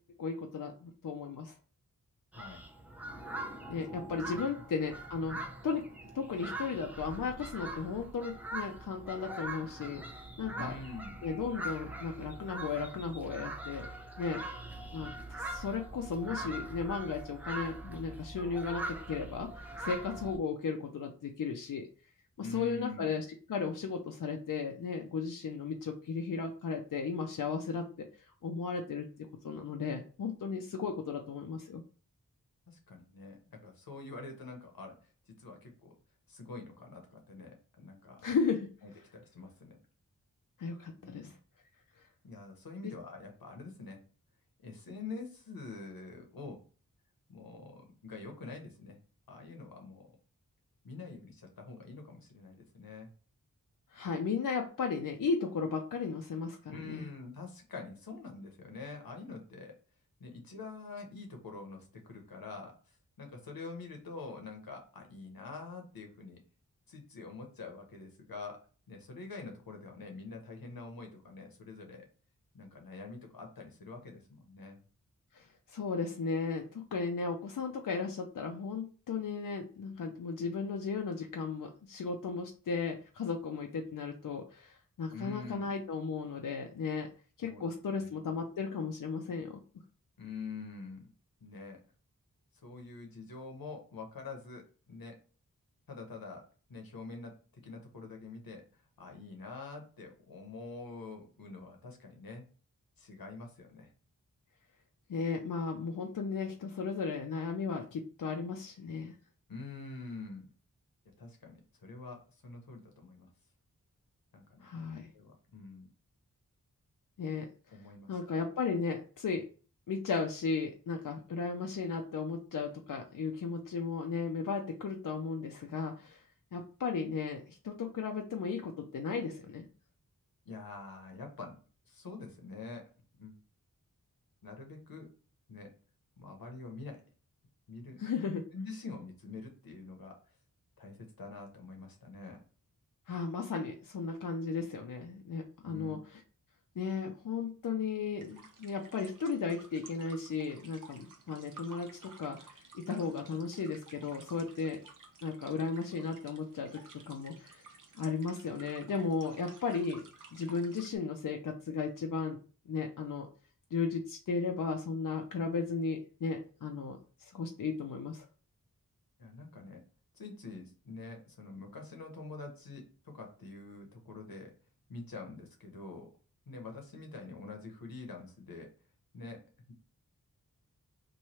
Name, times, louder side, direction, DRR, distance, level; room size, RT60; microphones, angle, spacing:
voice 1, 0.2-1.5 3.7-5.8 6.1-10.8 11.2-13.9 14.2-14.4 14.9-21.9 22.4-28.1 28.4-31.8 38.2-38.7 40.6-41.4 42.8-42.9 53.9-57.1 75.3-87.1 87.4-89.6 105.1-109.1 114.6-115.1 117.2-117.5 118.1-119.5 119.9-126.2 126.5-129.7 138.0-138.4 143.1-146.0 146.8-154.8 155.2-156.8 157.1-157.7 158.0-160.0 160.3-162.4 162.7-163.3 163.7-168.3, left 5 dB, 65° left, 3 dB, 0.5 m, -35 dB
sound 1, 2.3-20.4, right 2 dB, 5° right, 0.5 m, -42 dB
voice 2, 4.2-4.6 10.6-11.2 22.4-23.1 32.7-35.9 36.3-38.2 39.1-39.8 41.0-41.3 42.2-44.0 44.6-46.6 47.3-49.0 49.3-50.2 50.8-53.1 56.7-59.7 60.2-66.4 66.9-68.6 68.9-72.1 72.5-74.8 85.1-85.7 87.4-87.6 87.9-88.3 90.2-91.1 91.4-91.8 92.6-95.2 95.9-96.4 96.7-102.5 103.0-103.9 109.5-110.5 111.0-113.3 114.3-114.7 115.1-115.9 117.7-118.2 130.4-131.6 131.9-132.9 133.2-133.3 134.4-135.1 135.5-135.7 136.2-137.0 137.7-138.0 138.5-140.2 140.8-142.4 145.6-146.0 169.2-169.8 170.1-174.5 174.9-176.1 176.5-178.7 179.1-179.4 179.7-179.8, left 3 dB, 85° left, 2 dB, 0.9 m, -46 dB
sound 2, 148.2-161.0, right 3 dB, 65° right, 0.8 m, -55 dB
3.1 x 2.3 x 4.2 m, 0.38 s
wide cardioid pair, 55°, 34 cm